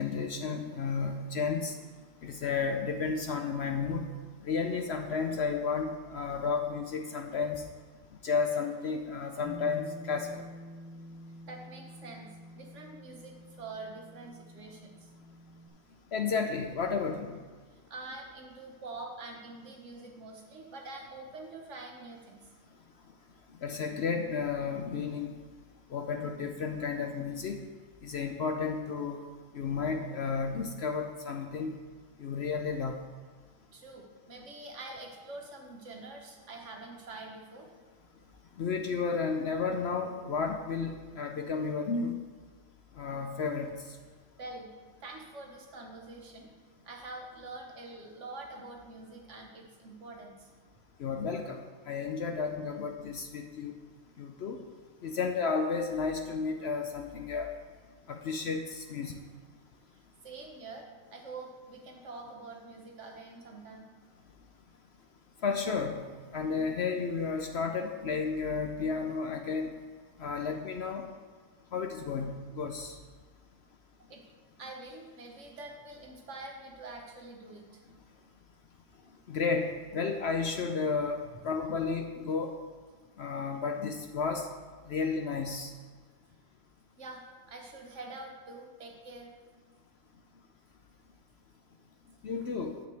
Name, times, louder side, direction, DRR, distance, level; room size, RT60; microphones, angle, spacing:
voice 1, 0.0-1.7 2.2-4.1 4.4-7.6 8.2-10.4 16.1-17.4 23.6-25.3 25.9-27.6 28.0-29.2 29.5-31.7 32.2-33.0 38.6-42.2 43.0-43.8 51.0-51.6 51.9-53.7 54.2-54.6 55.0-57.5 58.1-59.2 65.4-66.0 66.3-69.7 70.2-71.0 71.7-73.0 79.3-82.5 83.2-84.5 84.9-85.7 92.2-92.7, left 5 dB, 60° left, 4 dB, 0.8 m, -32 dB
Bass guitar, 9.4-15.7, equal, 20° right, 0.3 m, -48 dB
voice 2, 11.5-12.3 12.5-15.1 17.9-22.4 33.7-37.7 44.4-44.7 45.0-46.5 46.8-50.5 60.2-63.9 74.1-74.2 74.6-77.8 87.0-89.3, right 2 dB, 60° right, 1 dB, 1.4 m, -45 dB
9.3 x 7.7 x 3.4 m, 1.5 s
omnidirectional pair, 1.5 m